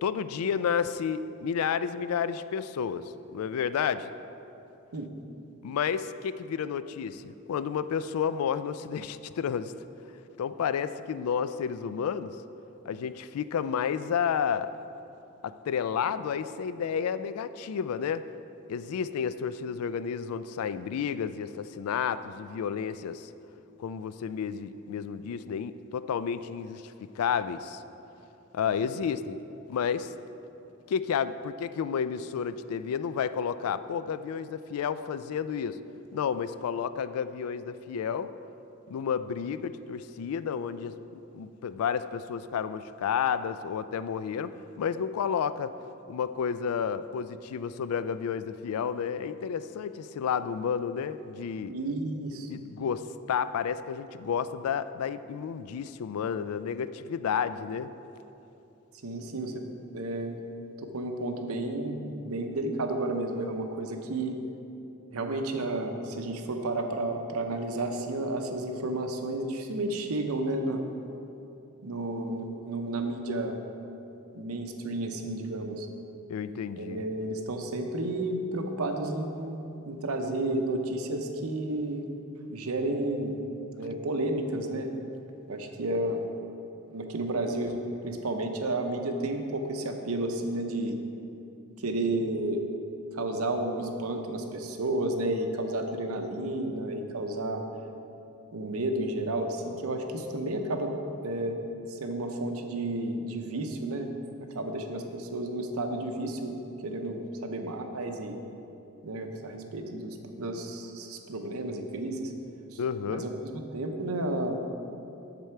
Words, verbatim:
Todo dia nasce milhares e milhares de pessoas, não é verdade? Mas o que, que vira notícia? Quando uma pessoa morre no acidente de trânsito. Então parece que nós, seres humanos, a gente fica mais a, atrelado a essa ideia negativa, né? Existem as torcidas organizadas onde saem brigas e assassinatos e violências, como você mesmo disse, né? Totalmente injustificáveis. Ah, existem, mas que que há, por que, que uma emissora de T V não vai colocar, pô, Gaviões da Fiel fazendo isso? Não, mas coloca Gaviões da Fiel numa briga de torcida, onde várias pessoas ficaram machucadas ou até morreram, mas não coloca uma coisa positiva sobre a Gaviões da Fiel, né? É interessante esse lado humano, né? De, de gostar, parece que a gente gosta da, da imundície humana, da negatividade, né? Sim, sim, você é, tocou em um ponto bem, bem delicado agora mesmo. É uma coisa que realmente, a, se a gente for parar para analisar assim, essas informações dificilmente chegam, né, no, no, no, na mídia mainstream, assim, digamos. Eu entendi. É, eles estão sempre preocupados em, em trazer notícias que gerem é, polêmicas, né? Eu acho que é... Aqui no Brasil, principalmente, a mídia tem um pouco esse apelo, assim, né, de querer causar um espanto nas pessoas, né, e causar adrenalina, e causar um medo em geral, assim, que eu acho que isso também acaba é, sendo uma fonte de, de vício, né, acaba deixando as pessoas no estado de vício, querendo saber mais e, né, a respeito dos, dos problemas e crises. Uhum. Mas, ao mesmo tempo, né, a,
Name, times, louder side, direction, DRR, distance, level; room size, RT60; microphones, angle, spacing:
voice 1, 0.0-4.1 5.6-9.7 10.4-12.4 12.9-14.7 15.4-18.2 18.7-23.3 23.8-27.8 28.5-29.4 29.7-30.1 30.9-35.8 36.1-38.3 38.9-40.9 41.3-45.7 46.1-51.7 52.5-57.9 76.3-77.0 112.8-113.3, left 7 dB, 80° left, 13 dB, 0.3 m, -31 dB
voice 2, 51.7-52.5 59.0-59.6 59.9-60.4 60.8-64.4 65.1-70.8 71.8-73.6 74.3-75.9 76.7-82.1 82.5-83.3 83.7-84.9 85.5-86.2 86.9-91.0 91.8-92.6 93.1-97.6 98.5-101.0 101.2-101.6 101.9-104.1 104.5-108.4 109.0-112.3 112.7-112.8 113.1-114.6, right 2 dB, 80° right, 5 dB, 0.7 m, -32 dB
7.9 x 6.9 x 4.5 m, 2.8 s
head